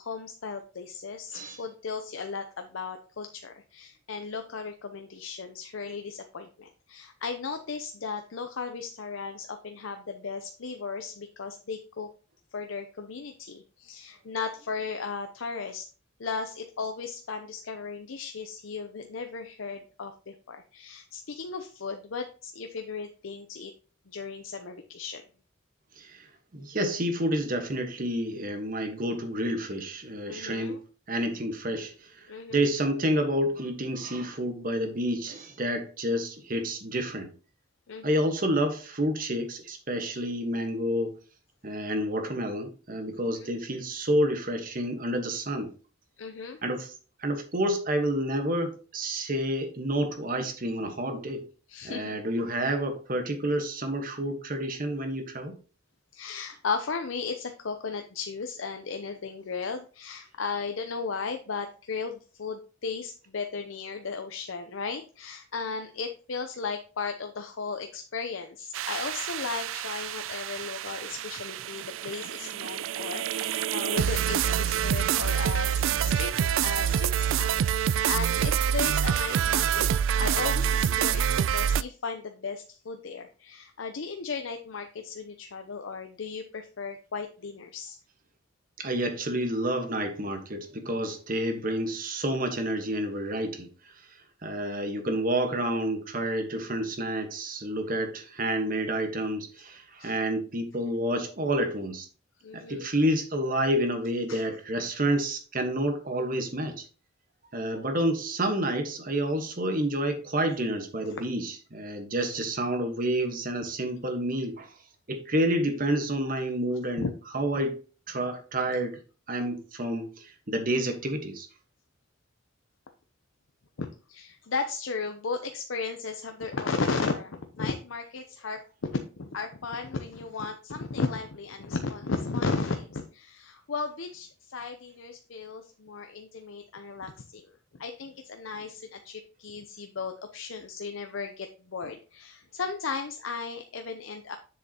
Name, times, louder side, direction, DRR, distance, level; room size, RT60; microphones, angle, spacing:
voice 1, 0.0-12.1 12.5-15.9 16.2-23.7 24.1-25.2 30.3-30.8 32.3-32.6 37.9-38.2 43.3-43.5 46.2-46.6 51.7-52.2 56.1-77.5 77.8-79.9 80.2-81.2 81.5-88.0 100.0-100.2 102.4-102.9 104.3-104.4 112.2-112.4 117.0-117.1 123.8-137.5 137.8-144.4, left 4 dB, 85° left, 6 dB, 0.6 m, -35 dB
voice 2, 26.0-26.3 26.5-30.8 31.1-32.3 32.5-37.3 38.0-41.2 41.6-45.7 46.6-46.9 47.2-51.4 51.8-55.5 88.8-93.9 94.4-102.1 102.5-106.9 107.5-114.7 115.1-117.1 117.3-117.7 118.1-119.0 119.3-121.5, right 1 dB, 45° right, 6 dB, 1.2 m, -29 dB
sound 1, 68.7-81.8, right 9 dB, 80° right, 0.3 m, -27 dB
7.7 x 6.5 x 2.8 m, 0.37 s
head